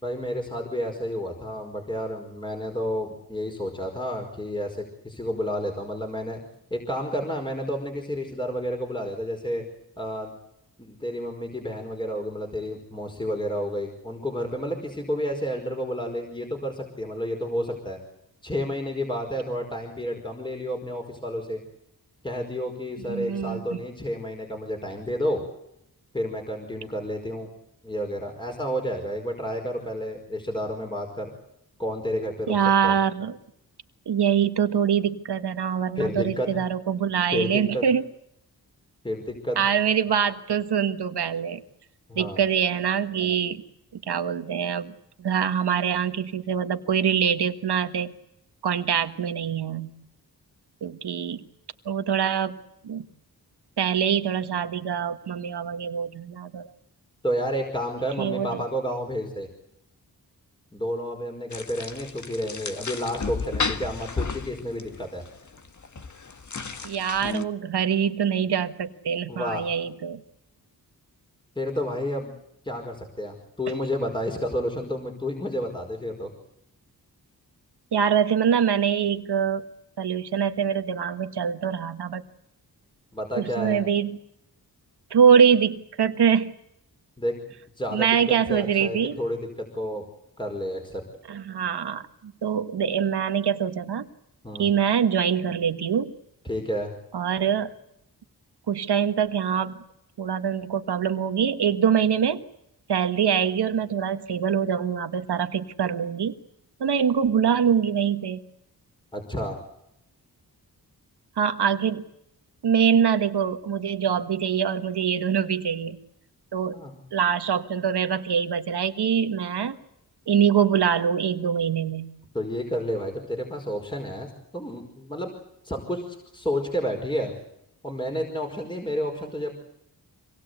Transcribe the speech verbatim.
भाई मेरे साथ भी ऐसा ही हुआ था, बट यार मैंने तो यही सोचा था कि ऐसे किसी को बुला लेता हूँ। मतलब मैंने एक काम करना, मैंने तो अपने किसी रिश्तेदार वगैरह को बुला लिया था, जैसे आ, तेरी मम्मी की बहन वगैरह हो गई, मतलब तेरी मौसी वगैरह हो गई, उनको घर पे मतलब किसी को भी ऐसे एल्डर को बुला ले, ये तो कर सकती है, मतलब ये तो हो सकता है। छः महीने की बात है, थोड़ा टाइम पीरियड कम ले लियो अपने ऑफिस वालों से, कह दियो कि सर एक साल तो नहीं, छः महीने का मुझे टाइम दे दो, फिर मैं कंटिन्यू कर लेती हूँ, ये वगैरह ऐसा हो जाएगा। एक बार ट्राई करो, पहले रिश्तेदारों में बात कर कौन तेरे घर पे रुक सकता है। यार यही तो थोड़ी दिक्कत है ना, वरना फिर तो दिक्कत रिश्तेदारों को बुला ही फिर लेंगे। दिक्कत फिर दिक्कत यार मेरी बात तो सुन तू पहले। दिक्कत हाँ। ये है ना कि क्या बोलते हैं, अब घर हमारे यहाँ किसी से मतलब कोई रिलेटिव ना ऐसे कांटेक्ट में नहीं है, क्योंकि वो थोड़ा पहले ही थोड़ा शादी का मम्मी पापा के वो था ना, थोड़ा तो यार एक काम कर, इसलिए मम्मी वो पापा को गाँव भेज दे, दोनों अभी अपने घर पे रहेंगे, सुखी रहेंगे। अभी लास्ट ऑप्शन है, ठीक है, अब मत पूछिए कि इसमें भी दिक्कत है। यार वो घर ही तो नहीं जा सकते ना, हाँ वाह, यही तो। फिर तो भाई अब क्या कर सकते हैं, तू ही मुझे बता इसका सोल्यूशन, तो मु- तू ही मुझे बता दे फिर तो। यार वैसे मैं ना मैंने एक सोल्यूशन ऐसे मेरे दिमाग में चल तो रहा था, बट बता क्या है। उसमें भी थोड़ी दिक्कत है। देख, ज्यादा मैं दिक्कत क्या से सोच अच्छा रही है थी, कि थोड़ी दिक्कत को कर ले एक्सेप्ट। हाँ तो दे- मैंने क्या सोचा था कि हम्म। मैं ज्वाइन कर लेती हूँ, ठीक है। और कुछ टाइम तक यहाँ थोड़ा सा उनको प्रॉब्लम होगी, एक दो महीने में सैलरी आएगी और मैं थोड़ा स्टेबल हो जाऊंगी, वहाँ पे सारा फिक्स कर लूंगी, तो मैं इनको बुला लूंगी वहीं पे। अच्छा। हाँ आगे मेन ना देखो, मुझे जॉब भी चाहिए और मुझे ये दोनों भी चाहिए, तो हाँ लास्ट ऑप्शन तो मेरे पास यही बच रहा है कि मैं इन्हीं को बुला लूँ एक दो महीने में। तो ये कर ले भाई, जब तेरे पास ऑप्शन है तो म- मतलब सब कुछ सोच के बैठी है। और मैंने इतने ऑप्शन दिए, मेरे ऑप्शन तो जब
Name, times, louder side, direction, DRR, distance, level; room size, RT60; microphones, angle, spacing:
voice 1, 0.0-6.4 6.7-9.6 10.0-10.3 10.8-18.0 18.4-21.6 22.2-25.4 26.1-27.5 27.8-31.3 31.8-32.5 32.8-33.0 35.9-36.5 37.3-37.8 39.0-39.6 42.1-42.4 57.2-59.5 60.7-65.2 69.3-69.7 71.5-72.4 72.6-76.3 83.1-83.8 87.2-87.3 87.8-90.0 90.4-91.0 94.4-94.7 96.4-96.9 109.1-109.6 116.7-116.9 122.3-125.3 125.6-127.3 127.8-129.5, equal, 10° left, 2 dB, 4.9 m, -30 dB
voice 2, 23.1-23.8 32.5-33.4 34.1-38.0 39.6-41.6 42.1-43.6 44.1-44.9 45.2-48.1 48.6-49.9 50.8-51.5 51.8-52.6 52.8-53.1 53.8-56.7 58.2-58.5 66.8-70.2 77.9-79.7 80.0-82.2 83.3-84.2 85.1-86.5 87.9-89.2 91.3-94.1 94.6-96.1 97.1-97.7 98.7-99.8 100.2-102.4 102.9-106.3 106.8-108.4 111.4-112.0 112.6-116.0 116.5-116.8 117.1-119.8 120.3-122.1, right 7 dB, 90° right, 9 dB, 1.6 m, -24 dB
sound 1, 61.5-67.4, left 4 dB, 50° left, 1.7 m, -33 dB
26.0 x 19.5 x 8.2 m, 0.79 s
wide cardioid pair, 90°, 39 cm